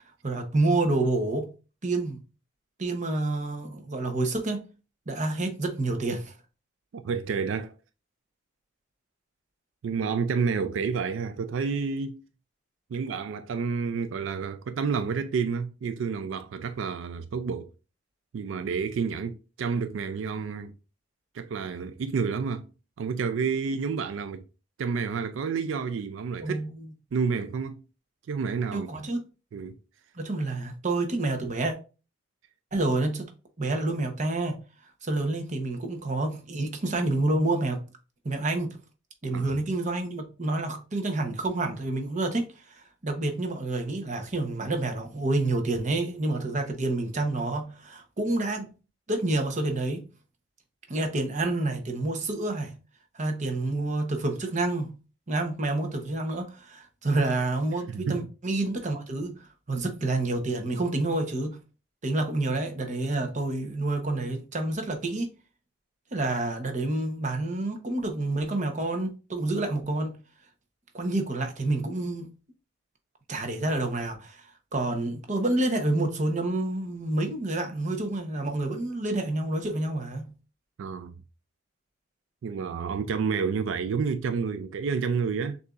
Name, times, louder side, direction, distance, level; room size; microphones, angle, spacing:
voice 1, 0.2-1.5 1.8-2.2 2.8-4.7 5.1-6.3 26.4-26.9 28.7-29.2 30.2-31.7 32.7-33.3 33.6-34.6 35.0-37.8 38.2-38.7 39.2-48.7 49.1-50.0 50.9-52.7 53.1-54.9 55.3-59.3 59.7-61.6 62.0-65.3 66.1-70.2 70.9-72.3 73.3-74.4 74.7-80.3, right 2 dB, 40° right, 0.8 m, -28 dB
voice 2, 6.9-7.7 9.8-12.2 12.9-17.7 18.3-20.7 21.3-22.7 23.0-24.4 24.8-26.6 27.1-27.8 28.3-28.9 29.5-29.7 39.3-39.5 57.9-58.2 80.8-81.1 82.4-85.6, right 5 dB, 90° right, 0.3 m, -29 dB
6.5 x 2.7 x 2.4 m
head